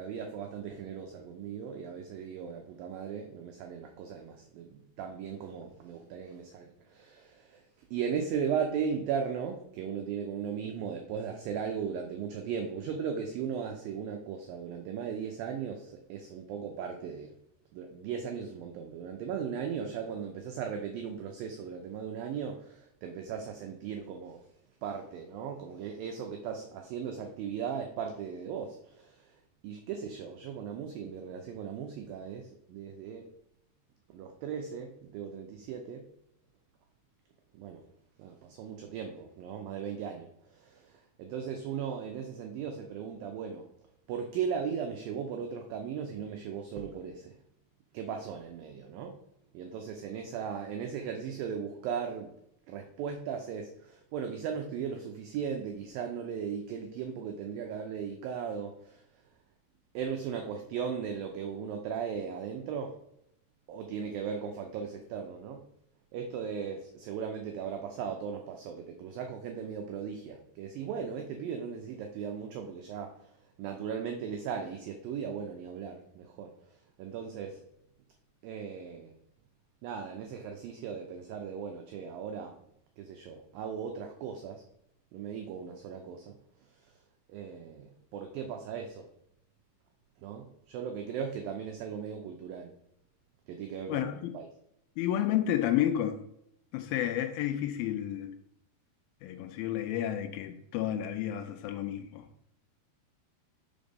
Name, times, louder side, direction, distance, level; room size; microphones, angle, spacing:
voice 1, 0.0-7.6 7.9-17.3 17.7-24.4 24.8-29.3 29.6-33.2 34.1-36.0 37.5-37.8 38.2-43.7 44.1-47.3 47.9-49.2 49.5-52.3 52.7-59.0 59.9-63.0 63.7-65.6 66.1-73.1 73.6-76.5 77.0-77.6 78.4-79.2 79.8-82.6 83.0-84.6 85.1-86.4 87.3-89.1 90.2-92.7 93.5-94.5, right 7 dB, 85° right, 2.0 m, -37 dB
voice 2, 93.9-94.3 95.0-96.2 96.7-98.3 99.2-102.3, left 11 dB, 85° left, 2.1 m, -31 dB
5.1 x 5.1 x 5.2 m
omnidirectional pair, 4.9 m